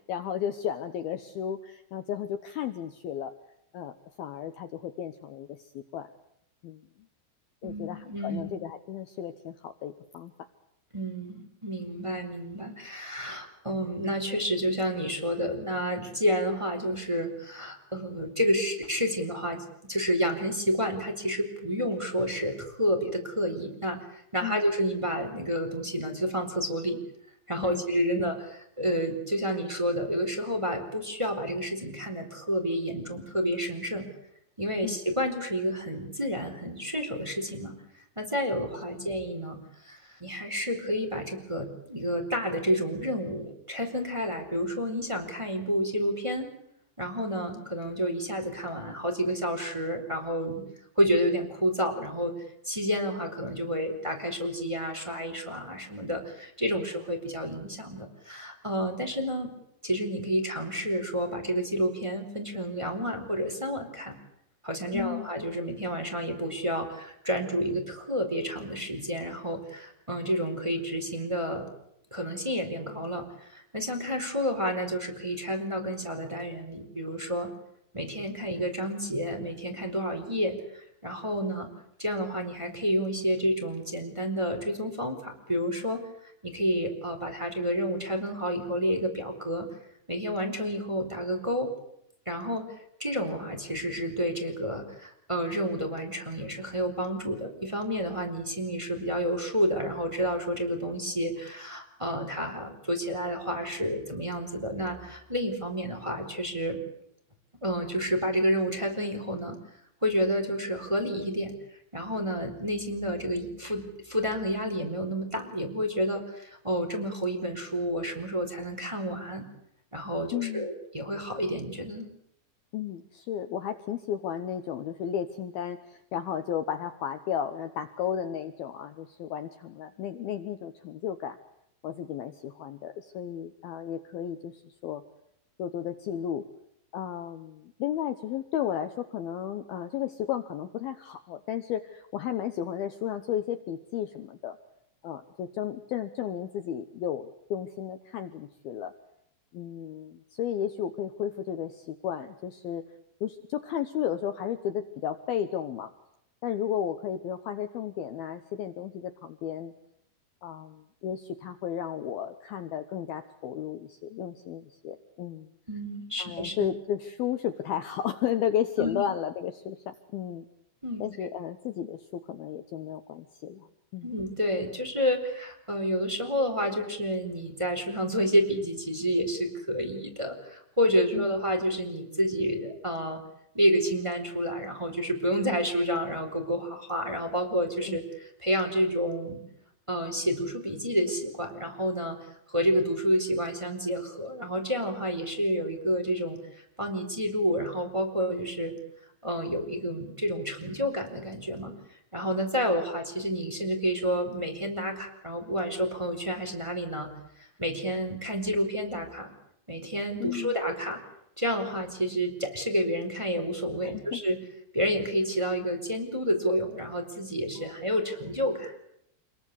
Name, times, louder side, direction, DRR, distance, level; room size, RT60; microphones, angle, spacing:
voice 1, 0.1-3.3 3.7-6.1 6.6-6.8 7.6-10.5 24.4-24.6 27.6-27.8 28.2-28.3 34.8-35.0 39.0-39.1 64.9-65.3 120.3-120.7 122.7-131.4 131.8-135.0 135.6-136.4 136.9-144.6 145.0-148.9 149.5-152.8 153.2-155.9 156.4-159.7 160.4-165.5 166.2-170.4 171.0-173.7 173.9-174.1 181.1-181.3 187.9-188.0 210.2-210.5 213.8-214.2 217.6-217.7, left 9 dB, 70° left, 10 dB, 2.6 m, -33 dB
voice 2, 7.6-8.5 10.9-27.0 27.5-34.1 34.6-37.7 38.2-46.5 47.0-50.6 51.0-52.3 52.6-59.5 59.8-64.2 64.6-71.6 72.1-77.5 77.9-81.7 82.0-86.0 86.4-89.7 90.1-91.7 92.3-106.8 107.6-109.6 110.0-111.5 111.9-119.4 119.9-122.1 165.7-166.7 168.8-169.1 170.8-171.1 174.0-183.2 183.5-189.4 189.9-192.2 192.5-198.7 199.2-209.3 209.7-211.0 211.4-214.4 214.7-218.7, equal, 5° right, 4 dB, 3.9 m, -29 dB
28.0 x 22.0 x 8.3 m, 0.75 s
omnidirectional pair, 5.2 m